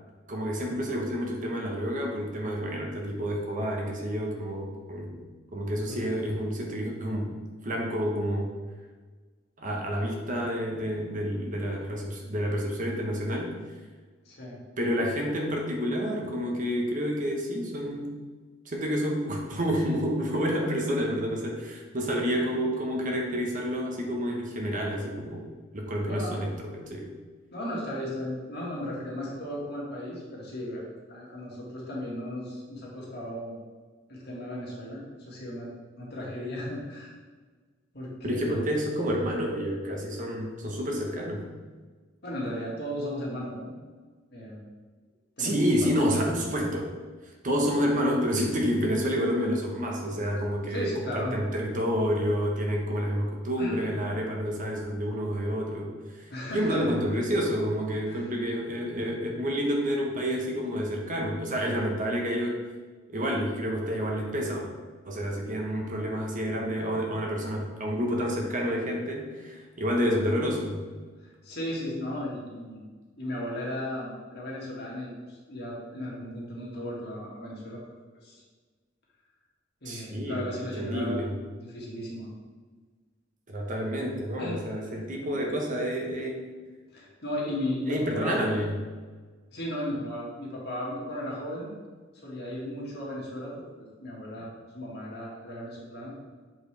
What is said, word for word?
como que siempre se le gusta mucho el tema de la droga, por el tema de, bueno, este tipo de Escobar y qué sé yo, como, como, como que eso sí es es un, siento que es un flanco como a, a la vista de, de- del- de la, percep- de la percepción internacional, pero la gente en particular, como que creo que sí, son, siento que son como muy buenas personas, ¿verdad? No sé, no sabría cómo, cómo caracterizarlos así como en general, así como los colombianos son No, estos, ¿cachai? no, no está bien, está bien. No, no, me refería más que todo como al país, pero sí, a, a nosotros también nos, nos ha costado el tema de Venezuela. Eso ha sido una, una tragedia, Pero es que para porque, ustedes son como hermanos ellos, casi son son súper cercanos. bueno, en realidad todos somos hermanos, ¿no? Eh, tengo un Sí, sí, no, o sea, por papá. supuesto. Todos somos hermanos, pero siento que Venezuela y Colombia lo son más. O sea, como Sí, que sí, claro. comparten territorio, tienen como las mismas costumbres, las arepas no se saben si son de uno o de otro. Y es un dato encuentro precioso, como que encuentro que es, es- es muy lindo tener un país así como de cercano. O sea, es lamentable que ellos, igual, y creo que a ustedes igual les pesa. O sea, si tienen un problema así de grande a una, a una persona, a un grupo tan cercano de gente, igual debe ser doloroso. Sí, sí, no, y, y- y mi abuela era, era venezolana y pues ya en algún punto nunca volvió a, a Venezuela porque pues eh, la, la Sí, situación era entendible. dificilísima. Totalmente, ¿no? O sea, ese tipo de cosas es, es- No, y mi, mi es papá, imperdonable. sí, no, y mi papá, mi papá cuando era joven solía ir mucho a Venezuela porque pues mi abuela, su mamá era, era venezolana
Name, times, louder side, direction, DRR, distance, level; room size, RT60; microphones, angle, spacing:
voice 1, 0.3-5.2 5.5-7.4 7.6-8.5 9.6-13.5 14.8-18.2 18.6-25.5 25.7-27.1 38.2-41.4 45.4-46.9 47.4-56.2 56.5-62.6 63.1-64.6 65.0-70.8 79.8-80.5 80.7-81.3 83.5-86.5 87.9-88.7, equal, 45° right, 0 dB, 1.0 m, -29 dB
voice 2, 14.3-14.6 26.0-26.4 27.5-30.8 31.1-33.5 34.1-35.7 36.0-37.1 37.9-38.7 42.2-43.7 44.3-44.6 45.4-46.1 50.7-51.4 53.6-53.8 56.3-57.0 58.1-58.2 71.2-72.8 73.2-77.8 78.2-78.4 79.8-81.2 81.6-82.3 84.4-84.7 86.9-88.4 89.5-91.7 92.2-96.1, left 1 dB, 60° left, -4 dB, 1.8 m, -35 dB
7.7 x 4.5 x 3.3 m, 1.4 s
head